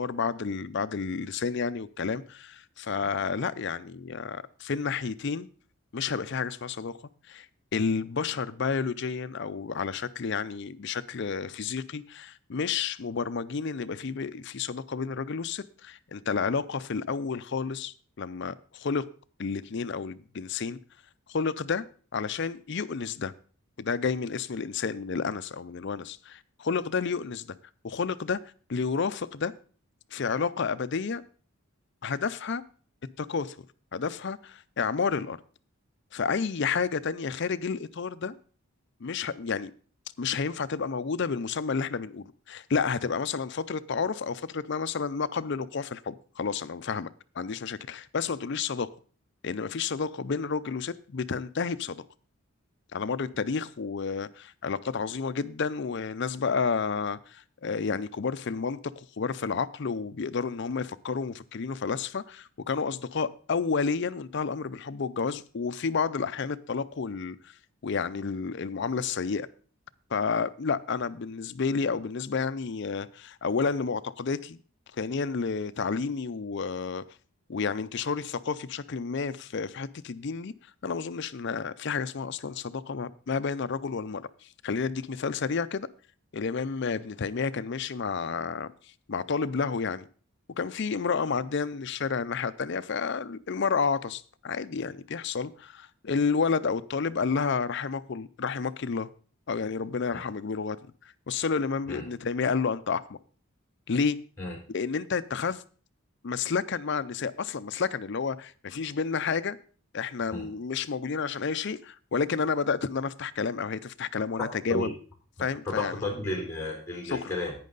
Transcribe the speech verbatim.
حوار بعد ال... بعد اللسان يعني والكلام. فلا يعني آه، في الناحيتين مش هيبقى في حاجة اسمها صداقة. البشر بيولوجيا او على شكل يعني بشكل فيزيقي مش مبرمجين ان يبقى في في صداقه بين الراجل والست. انت العلاقه في الاول خالص لما خلق الاتنين او الجنسين، خلق ده علشان يؤنس ده، وده جاي من اسم الانسان، من الانس او من الونس. خلق ده ليؤنس ده، وخلق ده ليرافق ده في علاقه ابديه هدفها التكاثر، هدفها اعمار الارض. فأي حاجة تانية خارج الإطار ده مش ه... يعني مش هينفع تبقى موجودة بالمسمى اللي احنا بنقوله. لا، هتبقى مثلا فترة تعارف أو فترة ما مثلا ما قبل الوقوع في الحب. خلاص أنا فاهمك، ما عنديش مشاكل، بس ما تقوليش صداقة، لأن مفيش صداقة بين راجل وست بتنتهي بصداقة. على مر التاريخ وعلاقات عظيمة جدا، وناس بقى آه، يعني كبار في المنطق وكبار في العقل وبيقدروا ان هم يفكروا، مفكرين وفلاسفة، وكانوا اصدقاء اوليا وانتهى الامر بالحب والجواز، وفي بعض الاحيان الطلاق وال... ويعني ال- المعاملة السيئة. فلا انا بالنسبة لي او بالنسبة يعني آه، اولا لمعتقداتي، ثانيا لتعليمي و ويعني انتشاري الثقافي بشكل ما في في حته الدين دي، انا ما اظنش ان في حاجه اسمها اصلا صداقه ما ما بين الرجل والمراه. خلينا اديك مثال سريع كده. الامام ابن تيميه كان ماشي مع مع طالب له يعني، وكان في امراه معديه من الشارع الناحيه التانيه، فالمراه عطست عادي يعني بيحصل. الولد او الطالب قال لها رحمك رحمك الله، او يعني ربنا يرحمك بلغتنا. بص له الامام ابن تيميه قال له انت احمق. ليه؟ مم. لان انت اتخذت مسلكا مع النساء، اصلا مسلكا اللي هو مفيش بينا حاجه، احنا مم. مش موجودين عشان اي شيء، ولكن انا بدات ان انا افتح كلام او هي تفتح كلام وانا اتجاوب. فاهم؟ فيعني تدخل لل- لل- شكرا. للكلام.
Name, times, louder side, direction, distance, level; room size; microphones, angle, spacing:
voice 1, 0.0-5.5 5.9-6.9 7.3-7.5 7.7-19.0 19.4-20.8 21.3-21.9 22.1-23.3 23.8-27.6 27.8-28.4 28.7-29.5 30.1-31.2 32.0-32.6 33.2-33.6 33.9-35.4 36.1-38.3 39.0-39.7 40.2-47.1 47.3-48.9 49.4-52.0 52.9-67.5 67.8-69.5 70.1-74.6 75.0-77.0 77.5-80.5 80.8-85.9 86.3-88.7 89.1-90.1 90.6-99.1 99.5-100.8 101.0-103.2 103.9-104.2 104.7-105.6 106.2-109.6 109.9-114.9 115.4-116.0 117.1-117.3, left 5 dB, 55° left, 0.5 m, -30 dB
voice 2, 115.6-117.5, left 1 dB, 15° left, 3.5 m, -32 dB
10.5 x 9.3 x 3.9 m
head